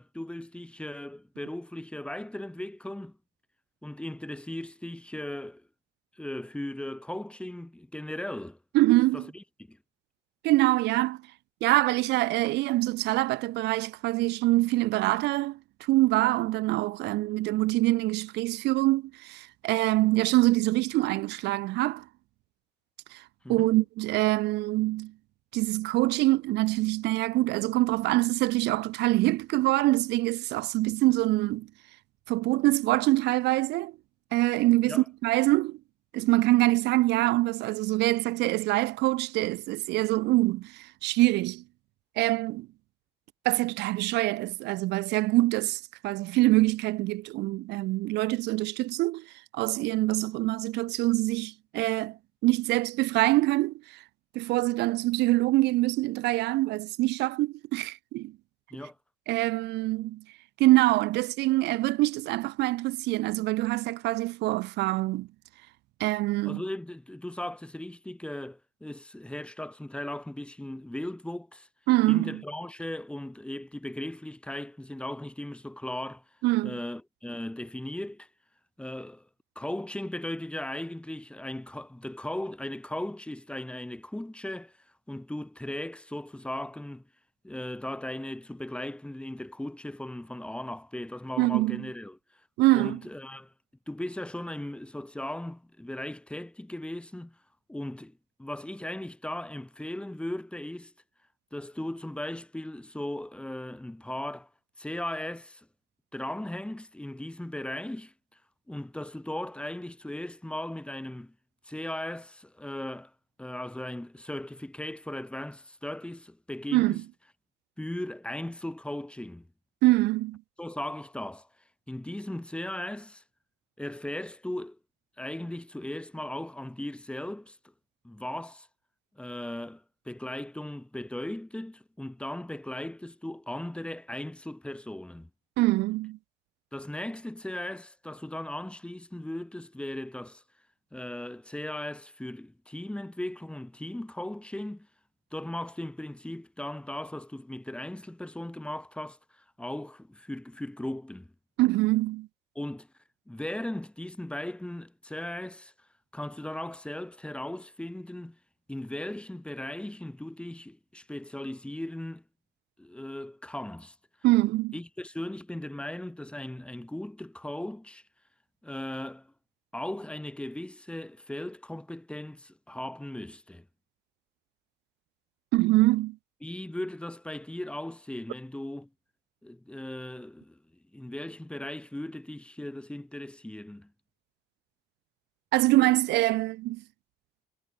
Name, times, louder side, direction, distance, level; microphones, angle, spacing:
voice 1, 0.0-3.2 3.8-5.6 6.1-8.6 9.1-9.8 23.4-23.8 34.9-35.1 58.7-58.9 66.4-71.7 72.1-76.2 76.6-78.3 78.8-79.3 79.5-84.7 85.1-87.0 87.4-92.2 92.7-93.5 93.9-97.4 97.7-100.9 101.5-104.5 104.8-105.7 106.1-108.1 108.7-111.3 111.6-113.1 113.4-117.0 117.8-119.5 120.6-121.5 121.9-123.2 123.8-124.8 125.2-127.6 128.0-128.7 129.2-135.3 136.7-140.4 140.9-144.9 145.3-151.3 152.5-152.9 153.3-155.7 156.1-158.4 158.7-162.2 162.8-163.9 164.7-168.0 168.6-169.3 169.7-173.6 176.4-178.9 179.4-180.6 180.9-183.9, left 1 dB, 5° left, 4.7 m, -37 dB
voice 2, 8.7-9.2 10.4-11.2 11.6-22.0 23.1-23.2 23.5-25.1 25.5-31.7 32.3-33.9 34.3-35.8 36.1-41.6 42.2-42.7 43.4-49.2 49.5-54.0 54.3-58.3 59.3-60.2 60.6-65.3 66.0-66.6 71.9-72.4 76.4-76.8 91.4-91.9 92.6-93.0 116.7-117.0 119.8-120.4 135.6-136.2 151.6-152.3 164.2-164.7 175.5-176.2 185.5-186.8, right 19 dB, 85° right, 4.2 m, -25 dB
cardioid pair, 110°, 17 cm